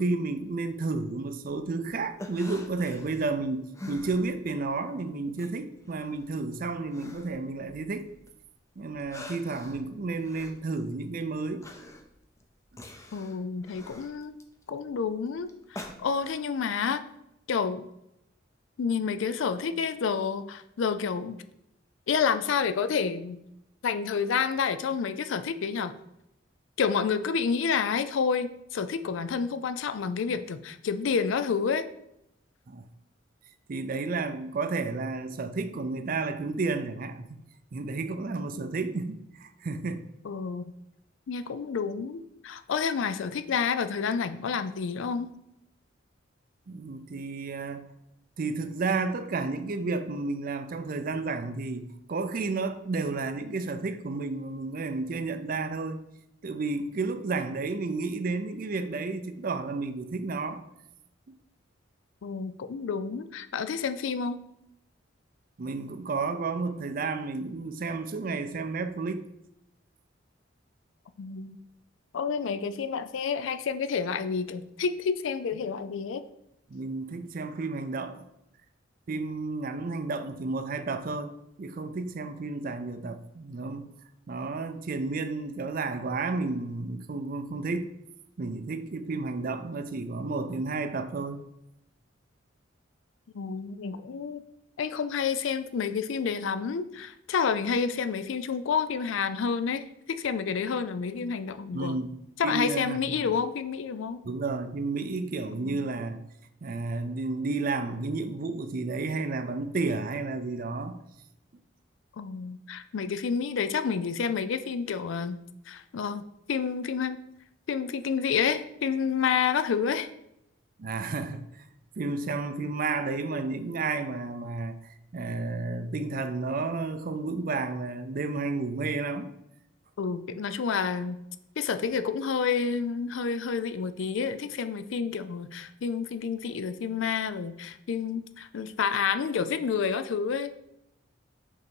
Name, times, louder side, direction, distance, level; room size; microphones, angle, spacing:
voice 1, 0.0-8.1 8.8-11.7 32.7-32.8 33.7-37.4 37.7-40.1 46.7-47.9 48.4-56.0 56.4-60.6 65.6-69.3 76.7-78.2 79.1-81.3 81.6-83.9 84.3-87.9 88.4-91.4 101.7-102.2 102.4-103.2 104.2-106.3 106.6-111.0 120.8-121.6 122.0-129.3, right 3 dB, 45° right, 0.4 m, -32 dB
sound 1, 1.5-4.8 5.1-8.4 8.7-16.5, left 1 dB, 15° left, 0.5 m, -46 dB
voice 2, 13.1-14.4 14.7-17.0 17.5-17.9 18.8-21.4 22.1-23.4 23.8-25.9 26.8-31.8 40.2-40.7 41.3-45.3 62.2-64.4 71.2-71.6 72.1-76.2 93.3-94.4 94.8-102.0 102.4-104.2 105.5-105.9 112.2-115.4 115.7-116.2 116.5-117.2 117.7-120.1 130.0-131.2 131.6-140.5, left 6 dB, 75° left, 0.4 m, -29 dB
5.4 x 4.0 x 4.6 m
head